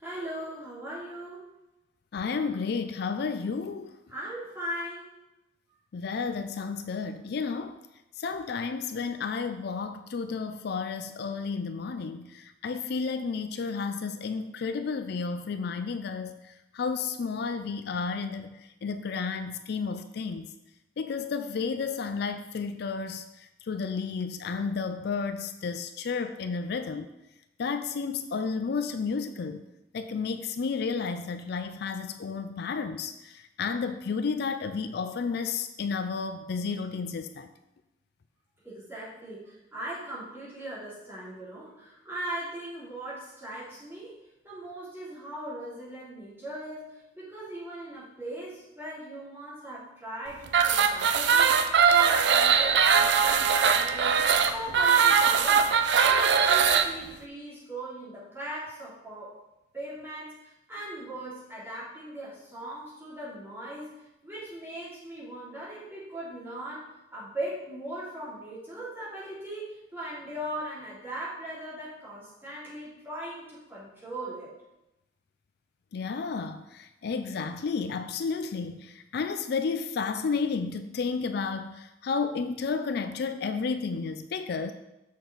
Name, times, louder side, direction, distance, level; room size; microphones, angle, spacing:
voice 1, 0.0-1.5 4.1-5.1 38.6-44.2 44.4-51.6 51.9-55.7 56.1-59.3 59.7-60.4 60.7-63.9 64.2-74.5, right 1 dB, 10° right, 3.0 m, -39 dB
voice 2, 2.1-3.9 5.9-7.8 8.2-16.4 16.7-20.5 21.0-23.2 23.7-27.1 27.6-29.6 29.9-37.5 75.9-84.7, left 5 dB, 60° left, 0.4 m, -32 dB
sound 1, 50.5-56.9, right 6 dB, 65° right, 0.5 m, -21 dB
6.8 x 6.2 x 4.0 m
head